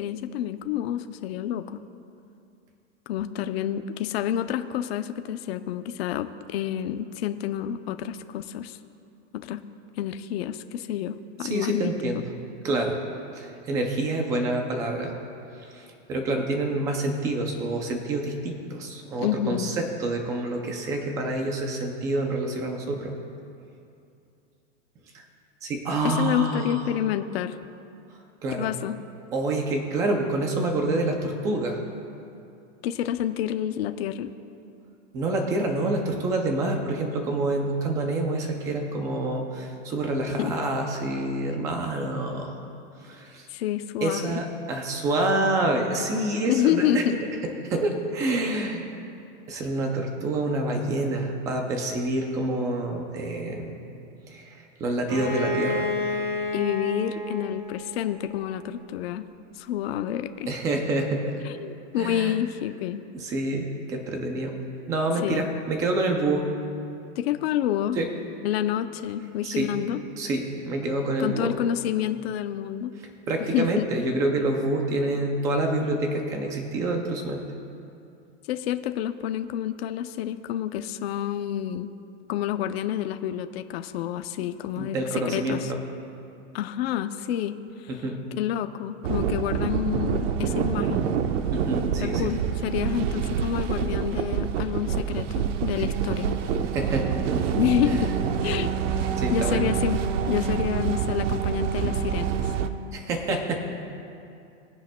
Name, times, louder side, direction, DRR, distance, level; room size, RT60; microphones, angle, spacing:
voice 1, 0.0-1.8 3.1-8.8 9.3-9.6 10.0-11.9 19.2-19.7 26.0-27.6 28.5-29.0 32.8-34.3 40.4-40.5 43.5-44.4 46.4-47.2 56.5-59.3 59.6-60.5 61.4-63.0 65.2-65.5 67.2-68.0 68.4-70.0 71.2-72.9 73.4-73.9 78.5-81.9 82.3-85.7 86.5-87.9 88.4-91.2 92.0-96.3 97.6-98.1 98.4-98.7 99.3-100.0 100.3-102.5, left 11 dB, 55° left, 10 dB, 0.6 m, -28 dB
voice 2, 11.4-12.2 12.6-13.0 13.3-15.1 15.6-23.1 25.1-25.3 25.6-26.9 28.4-28.7 29.3-31.8 35.1-42.5 43.0-43.5 44.0-47.0 47.6-48.9 49.5-53.8 54.3-55.9 60.4-61.4 62.0-62.3 63.1-64.6 64.9-66.5 67.9-68.1 69.4-69.7 70.2-71.5 73.3-77.4 84.8-85.8 88.0-88.2 91.5-92.3 95.8-95.9 96.7-97.2 97.9-98.0 99.2-100.0 102.9-103.6, right 2 dB, 10° right, 3 dB, 0.4 m, -27 dB
Bowed string instrument, 55.0-58.7, left 2 dB, 45° right, 2.9 m, -30 dB
sound 1, 89.0-102.7, right 7 dB, 90° right, 0.9 m, -26 dB
21.0 x 10.0 x 2.2 m, 2.6 s
supercardioid pair, 175°, 36 cm